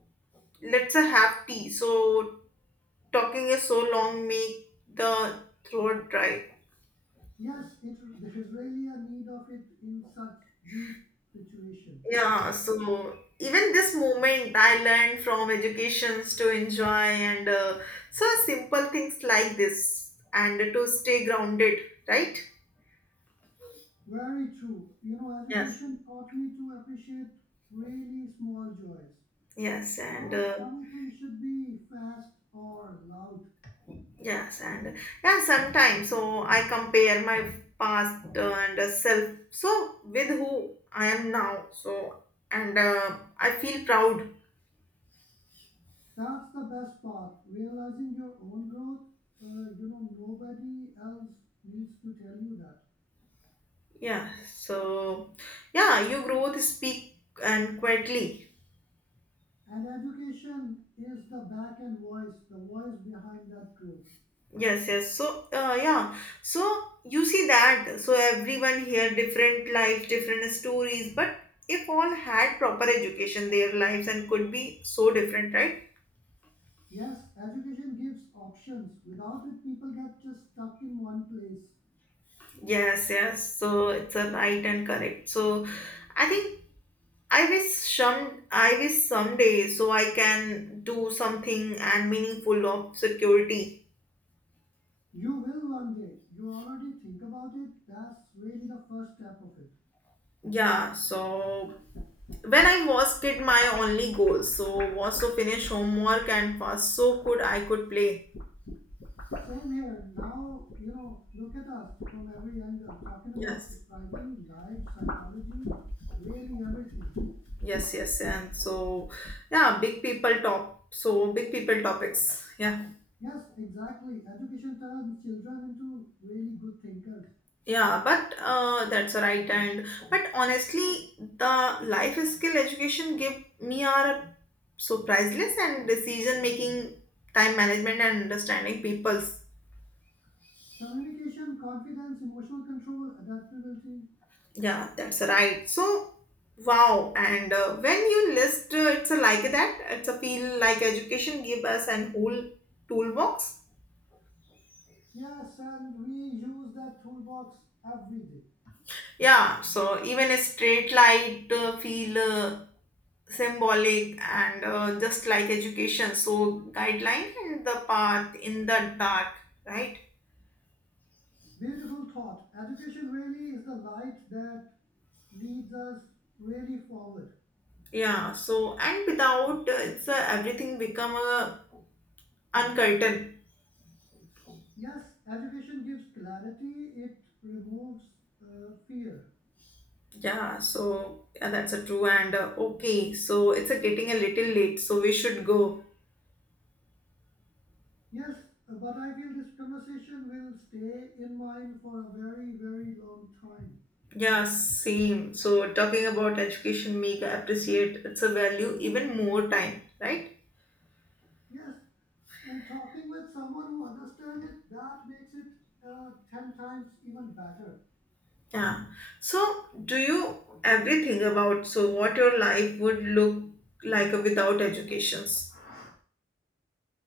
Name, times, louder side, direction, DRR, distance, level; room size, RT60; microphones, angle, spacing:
voice 1, 0.6-2.3 3.1-4.6 4.9-5.4 5.7-6.4 12.1-19.9 20.3-22.4 23.6-23.8 25.5-25.7 29.6-30.7 33.9-42.1 42.5-44.3 54.0-57.0 57.4-58.4 64.5-71.4 71.7-75.8 82.6-86.5 87.3-93.7 100.4-101.8 102.4-108.2 113.4-113.6 117.6-122.9 127.7-134.3 134.8-136.9 137.3-139.3 144.6-146.1 146.6-152.5 152.9-153.5 158.9-162.7 163.3-169.3 169.7-170.0 177.9-181.6 182.5-183.3 184.5-184.6 190.1-195.8 204.1-210.3 212.4-212.5 218.5-223.5 223.8-225.5, left 1 dB, 10° left, 4 dB, 0.3 m, -26 dB
voice 2, 7.4-10.3 10.6-11.0 11.3-12.0 12.4-12.5 24.0-27.3 27.7-29.1 30.1-32.3 32.5-33.4 46.2-49.0 49.4-51.3 51.6-52.8 59.7-64.0 76.9-81.6 95.1-99.7 109.4-115.7 116.2-117.2 123.2-127.3 140.8-144.1 155.1-157.6 157.8-158.4 171.6-174.6 175.3-176.0 176.3-177.3 184.8-187.1 187.4-188.0 188.4-189.2 198.1-203.8 211.5-211.8 212.4-215.5 215.8-217.8 225.5-225.9, left 1 dB, 50° left, -2 dB, 1.0 m, -40 dB
sound 1, 101.7-107.9 108.2-114.3 114.6-119.4, left 1 dB, 80° left, 0.7 m, -40 dB
3.1 x 2.2 x 2.7 m, 0.42 s
head